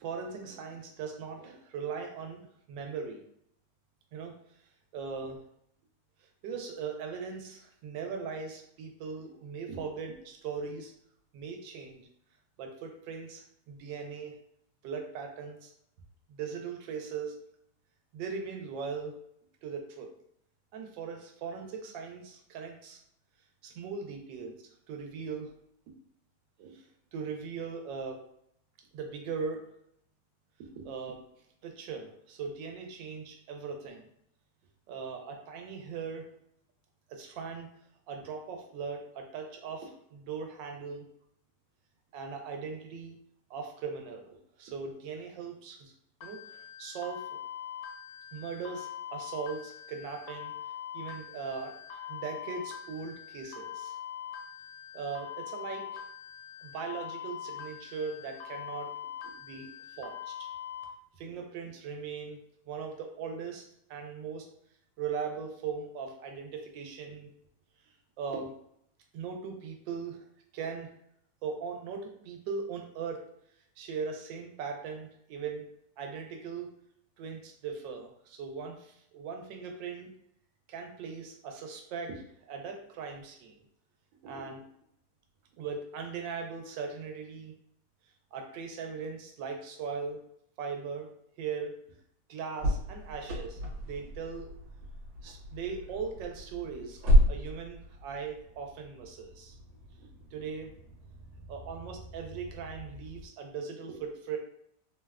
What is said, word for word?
forensic science does not rely on memory, you know, uh, because uh, evidence never lies. People may forget, stories may change, but footprints, D N A, blood patterns, digital traces, they remain loyal to the truth. And forens- forensic science connects small details to reveal to reveal uh, the bigger uh, picture. So D N A change everything. Uh, a tiny hair, a strand, a drop of blood, a touch of door handle, and an identity of criminal. So D N A helps, you know, solve murders, assaults, kidnapping, even uh, decades old cases. Uh, it's a like biological signature that cannot be forged. Fingerprints remain one of the oldest and most reliable form of identification. Um, no two people can, or or no two people on Earth share a same pattern. Even identical twins differ. So one one fingerprint can place a suspect at a crime scene, and with undeniable certainty, a trace evidence like soil, fiber, hair, glass, and ashes. They tell they all tell stories a human eye often misses. Today, uh, almost every crime leaves a digital footprint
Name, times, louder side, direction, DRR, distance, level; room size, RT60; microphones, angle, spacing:
voice 1, 0.0-3.2 4.1-4.3 4.9-5.4 6.4-10.9 11.3-12.0 12.6-14.4 14.8-15.7 16.3-17.4 18.1-19.2 19.6-20.2 20.7-23.0 23.6-25.5 25.9-26.0 26.6-26.8 27.1-28.2 28.9-29.7 30.6-31.2 31.6-34.1 34.9-36.3 37.1-37.7 38.1-41.1 42.1-43.2 43.5-45.9 46.2-46.4 46.8-47.3 48.3-50.5 50.9-54.0 54.9-56.0 56.6-59.0 59.4-60.5 61.2-62.4 62.7-63.6 63.9-64.5 65.0-67.3 68.2-68.6 69.1-70.2 70.5-70.9 71.4-73.2 73.8-75.7 76.0-76.8 77.2-80.1 80.7-83.6 84.2-84.6 85.6-87.5 88.3-90.2 90.6-92.0 92.3-94.5 95.2-97.0 97.3-99.6 100.0-100.7 101.5-104.4, right 5 dB, 85° right, 3 dB, 1.3 m, -39 dB
sound 1, 46.2-60.8, left 10 dB, 80° left, 1.2 m, -43 dB
sound 2, 92.6-103.3, equal, 70° right, 1.2 m, -32 dB
3.4 x 2.2 x 2.3 m, 0.71 s
omnidirectional pair, 2.0 m